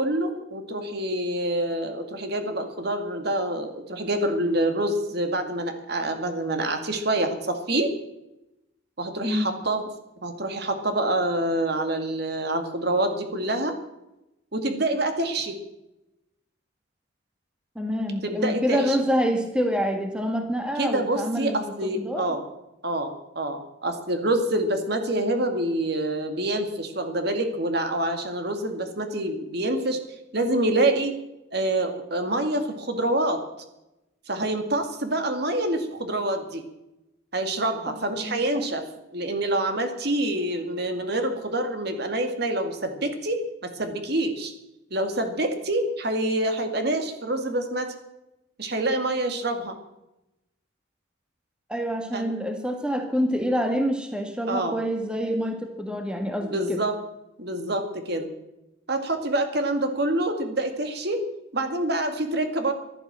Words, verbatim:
كله وتروحي وتروحي جايبه بقى الخضار ده، تروحي جايبه الرز بعد ما نقع بعد ما نقعتيه شويه هتصفيه، وهتروحي إمم. حاطاه وهتروحي حاطاه بقى على ال على الخضروات دي كلها، وتبدئي بقى تحشي. تمام، تبدئي وكده الرز تحشي هيستوي عادي طالما اتنقع كده. بصي واتعمل اصل بالخضار؟ اه اه اه اصل الرز البسمتي يا هبه بي بينفش، واخده بالك؟ ولا- وعشان الرز البسمتي بينفش لازم يلاقي آه، ميه في الخضروات، فهيمتص بقى الميه اللي في الخضروات دي هيشربها، فمش هينشف. لان لو عملتيه م- من غير الخضار بيبقى نايف ناي. لو سبكتي ما تسبكيش، لو سبكتي هي- هيبقى ناشف الرز البسمتي، مش هيلاقي ميه يشربها. أيوه، عشان فاهم؟ ال الصلصة هتكون تقيلة عليه مش هيشربها اه كويس زي مَيّة الخضار يعني قصدِك كده. بالظبط بالظبط كده. هتحطي بقى الكلام ده كله وتبدأي تحشي. بعدين بقى في تريكة برضه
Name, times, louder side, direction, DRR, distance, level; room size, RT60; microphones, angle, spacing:
voice 1, 0.0-7.9 9.0-9.9 10.2-13.8 14.5-15.6 18.2-19.0 20.8-22.4 22.8-30.0 30.3-31.1 31.5-33.4 34.3-36.6 37.3-38.8 39.1-44.5 44.9-47.9 48.6-49.8 52.1-52.3 54.5-54.8 56.4-57.0 57.4-58.3 58.9-61.3 61.5-62.7, right 1 dB, 55° right, 6 dB, 2.2 m, -26 dB
voice 2, 9.2-9.5 17.7-22.2 37.9-38.6 51.7-56.8, equal, 5° right, 4 dB, 1.5 m, -27 dB
14.5 x 12.0 x 7.5 m, 0.91 s
head